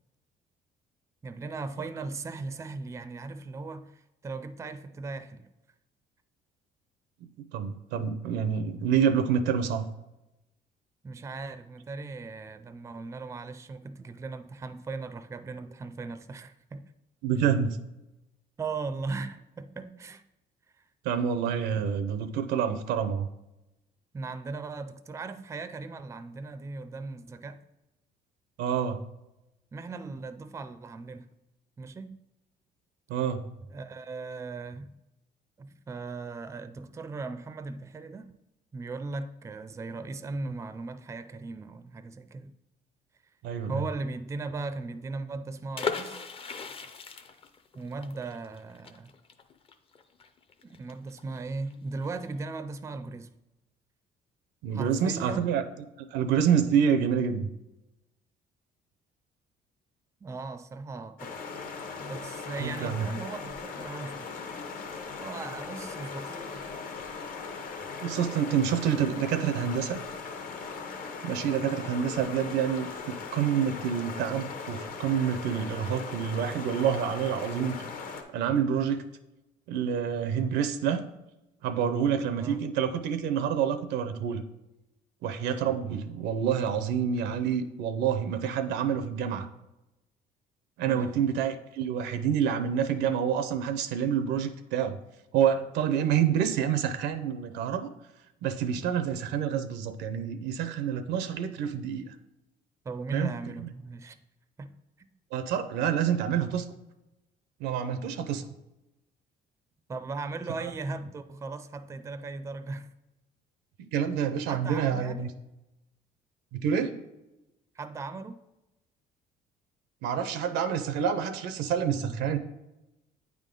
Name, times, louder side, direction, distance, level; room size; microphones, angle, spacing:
voice 1, 1.2-5.5 11.0-16.9 18.6-20.2 24.1-27.6 29.7-31.3 31.8-32.1 33.7-35.0 35.6-38.3 38.7-42.5 43.7-46.3 47.7-49.1 50.6-53.3 54.7-55.5 60.2-61.4 62.0-64.4 65.2-66.7 82.3-82.6 90.8-91.2 102.8-104.2 104.6-105.1 109.9-112.9 114.5-115.3 117.8-118.4, right 3 dB, 15° right, 0.4 m, -38 dB
voice 2, 7.2-9.8 17.2-17.8 21.0-23.3 28.6-29.0 33.1-33.4 43.4-43.8 54.6-55.6 56.1-57.5 62.6-63.1 68.0-70.0 71.2-77.8 78.3-79.0 79.7-81.0 81.6-84.4 85.2-89.5 90.8-95.0 95.3-97.9 98.4-102.1 103.1-103.3 103.6-103.7 105.3-106.6 107.6-108.4 110.6-110.7 113.9-115.3 116.5-116.9 120.0-122.4, right 8 dB, 85° right, 0.6 m, -27 dB
sound 1, 45.7-51.4 51.7-51.8 52.0-52.3, left 5 dB, 35° left, 0.6 m, -37 dB
sound 2, 61.2-78.2, left 5 dB, 55° left, 0.9 m, -39 dB
8.8 x 3.6 x 3.7 m
cardioid pair, 110°, 17 cm